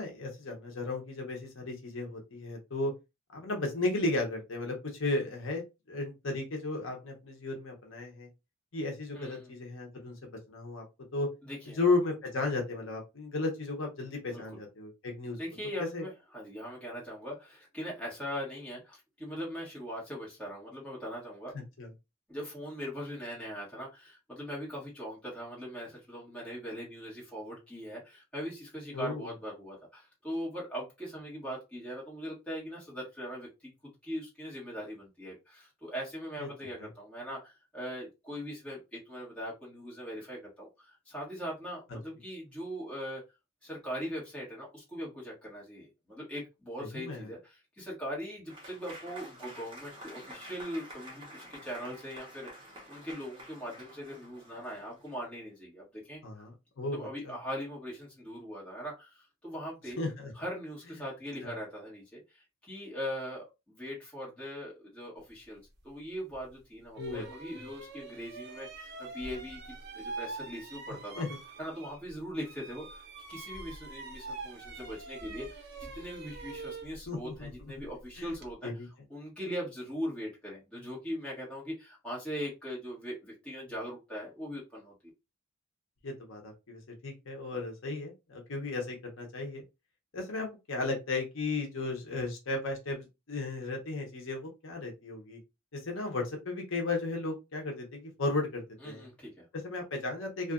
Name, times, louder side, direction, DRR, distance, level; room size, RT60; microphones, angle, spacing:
voice 1, 0.0-2.9 3.3-5.6 5.9-8.3 8.7-10.8 11.1-11.3 11.7-15.4 15.8-16.1 21.5-21.9 28.9-29.3 36.4-36.5 41.9-42.0 46.8-47.3 56.2-57.3 60.0-60.3 61.4-61.5 67.0-67.3 71.1-71.3 77.1-77.5 78.2-78.3 78.6-78.9 86.0-89.6 90.1-95.4 95.7-99.1 99.5-100.5, left 2 dB, 75° left, 1 dB, 0.8 m, -34 dB
voice 2, 9.1-9.5 11.4-11.8 14.3-14.4 15.4-21.5 22.3-43.2 43.6-56.2 56.9-60.0 60.3-71.2 71.6-73.0 73.3-78.7 79.1-84.9 98.8-99.4, equal, 5° left, -6 dB, 1.3 m, -41 dB
Applause / Crowd, 48.5-55.3, equal, 25° right, 0.9 m, -49 dB
Aslide updown slow, 66.3-66.4 66.9-72.1 72.4-78.5, right 3 dB, 55° right, 0.6 m, -44 dB
2.6 x 2.4 x 2.4 m, 0.25 s
head